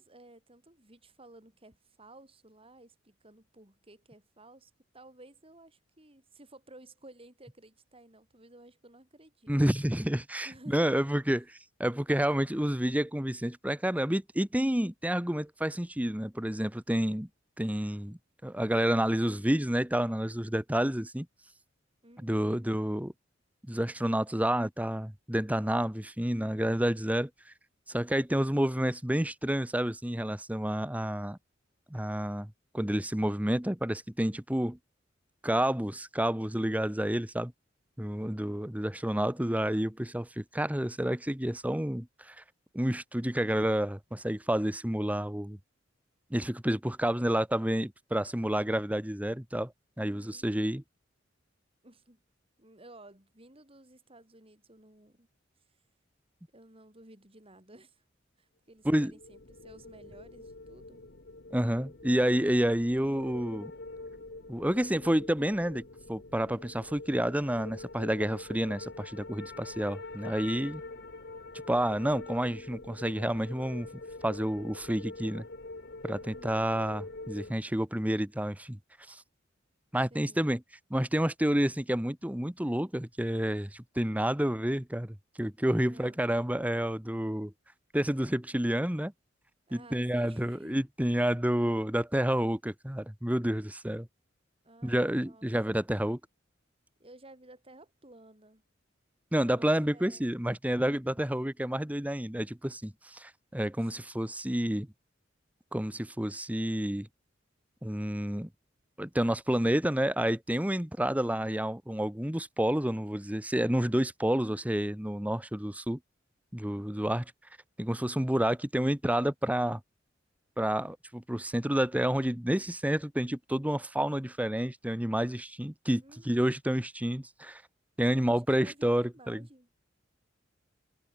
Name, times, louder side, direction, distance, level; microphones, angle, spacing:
voice 1, 0.0-9.5 10.4-11.4 22.0-22.7 38.2-38.7 50.0-50.4 51.8-52.2 52.6-55.3 56.5-58.0 58.4-61.0 70.8-71.1 76.2-76.8 80.1-80.5 85.8-86.2 89.7-90.8 94.6-95.5 97.0-98.6 99.4-100.3 103.8-103.9 126.0-126.8 128.2-129.7, right 1 dB, 30° right, 7.0 m, -55 dB
voice 2, 9.5-11.4 11.8-17.3 17.6-21.3 22.2-23.1 23.7-27.3 27.9-31.4 31.9-34.8 35.4-37.5 38.0-42.4 42.7-45.6 46.3-49.7 50.0-50.8 58.8-59.1 61.5-63.7 64.5-70.8 71.7-73.9 74.2-75.4 76.0-78.8 79.1-79.2 79.9-80.6 80.9-87.5 87.9-89.1 89.7-94.1 94.8-96.2 99.3-104.9 105.7-107.1 107.8-108.5 109.0-116.0 116.5-117.2 117.8-119.8 120.6-127.6 128.0-129.4, right 1 dB, 10° right, 1.3 m, -29 dB
sound 1, 59.1-77.5, left 2 dB, 60° left, 1.8 m, -45 dB
head